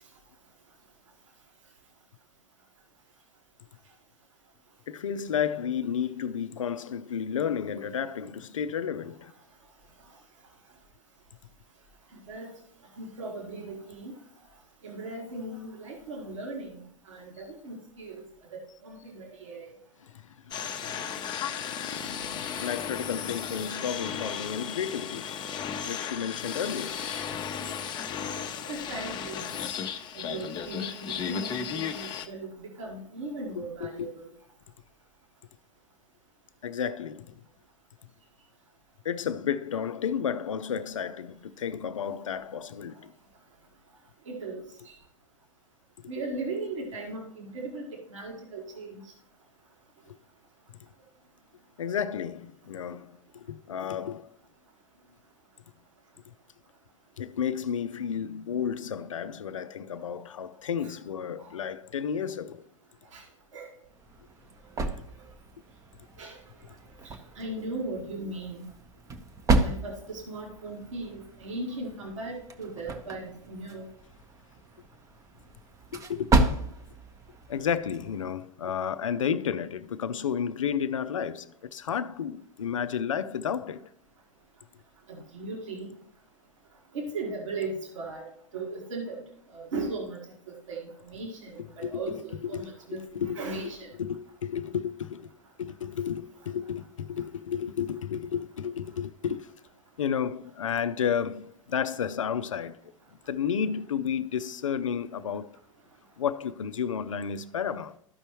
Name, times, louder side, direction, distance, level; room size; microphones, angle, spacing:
voice 1, 4.9-9.3 20.1-27.2 33.6-34.1 36.6-37.4 39.0-43.1 51.8-54.3 56.3-56.4 57.2-62.6 75.9-76.3 77.5-83.9 91.6-93.7 94.0-95.3 95.6-99.5 100.0-102.8 103.3-105.6 106.2-108.0, left 8 dB, 70° left, 0.5 m, -32 dB
voice 2, 12.9-14.1 14.8-18.2 18.8-19.8 25.6-25.7 28.7-29.5 30.1-34.3 44.3-44.6 46.1-49.0 61.4-61.5 63.1-63.2 63.5-63.7 66.2-66.4 67.0-68.6 69.6-73.9 85.1-85.9 86.9-89.2 89.5-90.2 90.5-93.9, right 2 dB, 65° right, 1.8 m, -37 dB
sound 1, 20.5-32.3, left 8 dB, 25° left, 0.8 m, -35 dB
sound 2, 63.8-78.4, right 2 dB, 20° right, 0.8 m, -32 dB
13.5 x 5.4 x 3.0 m
figure-of-eight pair, 95°, 17 cm